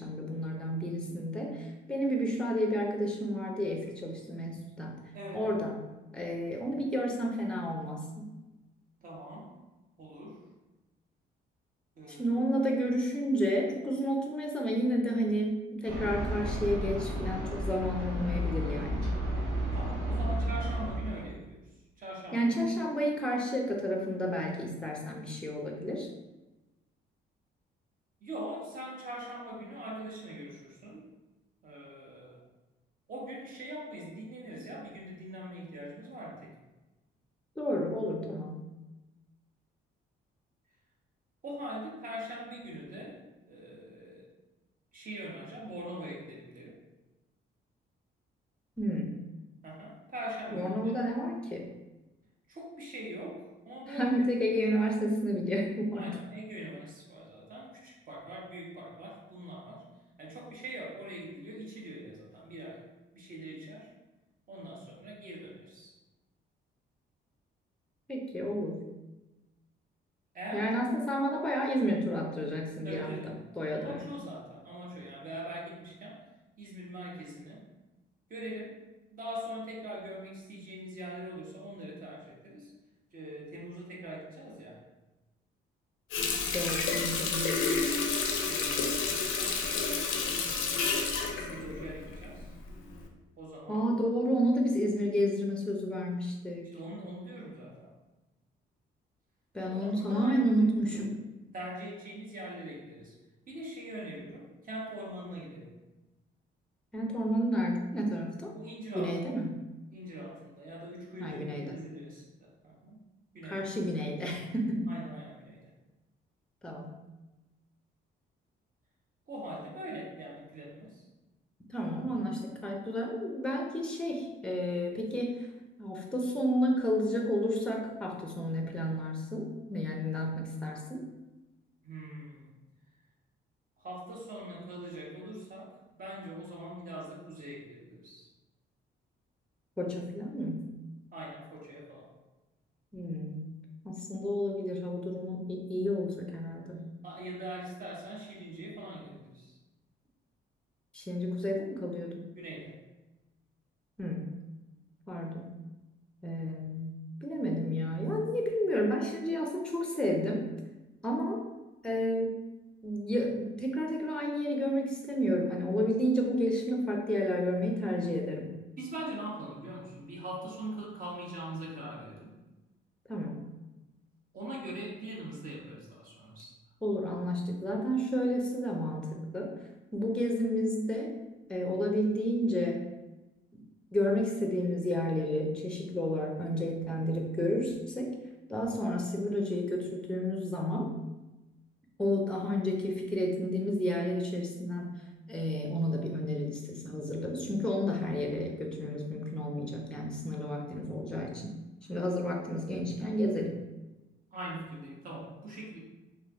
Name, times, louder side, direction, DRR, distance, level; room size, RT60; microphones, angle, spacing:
voice 1, 0.0-5.0 5.3-5.9 6.1-8.3 12.1-19.1 22.3-26.1 37.6-38.6 48.8-49.1 50.5-51.7 53.9-56.2 68.1-68.9 70.5-74.0 86.5-87.5 93.7-96.7 99.5-101.2 106.9-108.5 108.9-109.6 111.2-111.8 113.4-115.0 116.6-116.9 121.7-125.5 125.8-131.1 139.8-140.7 142.9-143.5 143.8-146.8 150.9-152.3 154.0-154.3 155.1-155.5 156.2-160.5 161.0-161.4 161.8-162.4 162.8-168.5 173.1-173.4 176.8-179.5 179.9-181.1 181.5-182.8 183.5-183.6 183.9-188.1 188.5-190.9 192.0-194.9 195.3-201.6 201.9-203.6, equal, 5° left, 0 dB, 0.5 m, -31 dB
voice 2, 5.1-5.7 9.0-9.6 10.0-10.4 12.0-12.4 19.7-21.7 22.0-22.8 24.7-24.8 28.2-31.1 31.6-32.4 33.1-36.5 41.4-43.2 43.5-44.3 44.9-46.8 49.6-50.8 52.5-54.5 55.9-59.8 60.2-62.8 63.1-63.9 64.5-65.9 70.3-70.7 72.8-73.4 73.7-76.2 76.6-77.6 78.3-78.8 79.1-82.7 83.1-84.8 88.5-89.6 90.1-91.0 91.3-92.5 93.4-93.8 96.7-97.9 99.7-100.5 101.5-103.1 103.5-105.7 108.5-109.1 109.9-113.0 113.3-113.7 114.9-115.7 119.3-121.0 131.8-132.5 133.8-138.3 141.1-142.1 147.0-149.6 152.4-152.8 168.8-172.4 174.3-176.5 204.3-205.8, right 1 dB, 45° right, -3 dB, 0.9 m, -42 dB
sound 1, 15.9-21.3, equal, 90° right, 0.7 m, -32 dB
Water tap faucet, 86.1-92.5 92.9-93.1, left 4 dB, 90° left, 0.4 m, -30 dB
3.0 x 2.2 x 2.5 m, 1.0 s
cardioid pair, 90°, 20 cm